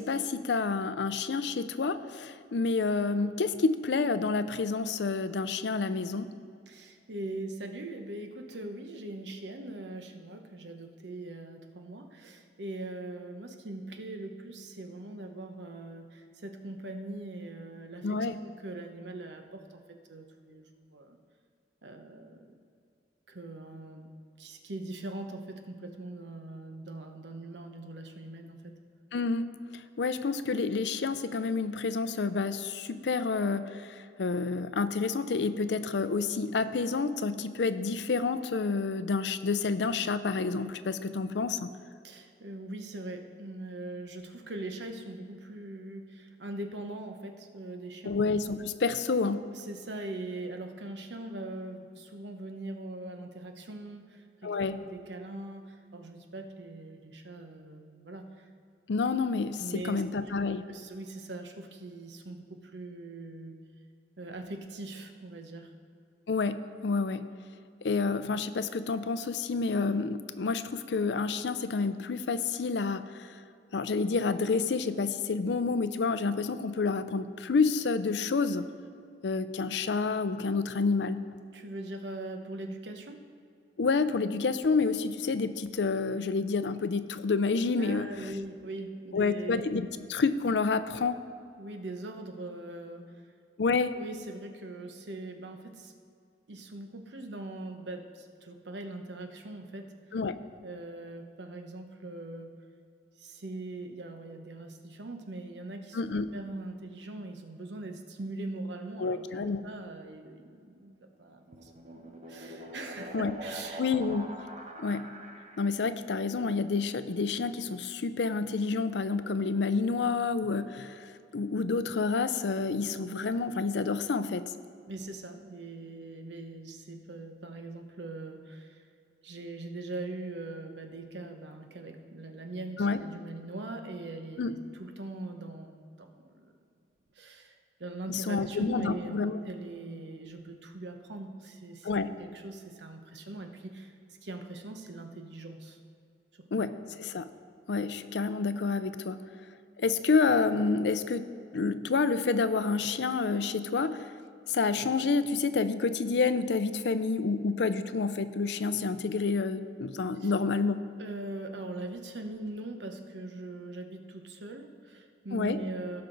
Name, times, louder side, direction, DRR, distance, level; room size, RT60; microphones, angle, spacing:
voice 1, 0.0-6.3 18.0-18.4 29.1-29.5 30.0-41.7 48.1-49.5 54.4-54.8 58.9-60.7 66.3-67.2 67.8-73.4 73.7-78.7 79.2-81.2 83.8-88.1 89.1-91.2 93.6-94.0 100.1-100.4 105.9-106.3 109.0-109.6 113.1-113.4 113.8-114.3 114.8-115.1 115.6-124.5 132.8-133.0 134.4-134.6 138.1-139.4 141.8-142.2 146.5-147.3 147.7-149.3 149.8-151.3 151.5-154.1 154.5-160.8 165.3-165.6, left 4 dB, 80° left, 12 dB, 0.5 m, -29 dB
voice 2, 6.7-21.2 21.8-22.5 23.3-24.1 24.4-28.7 42.0-48.2 49.5-58.5 59.6-60.3 60.7-63.6 64.2-65.7 81.5-83.2 87.8-89.9 91.6-93.1 93.9-95.9 96.5-99.9 100.6-102.6 103.2-113.8 124.9-128.8 129.2-136.5 137.1-137.5 137.8-139.2 139.4-141.9 142.2-143.9 144.2-145.8 146.4-146.6 160.2-160.3 161.0-166.0, right 2 dB, 85° right, 5 dB, 0.9 m, -41 dB
sound 1, 111.2-116.0, right 1 dB, 40° right, 1.0 m, -44 dB
17.0 x 5.8 x 3.9 m, 2.4 s
head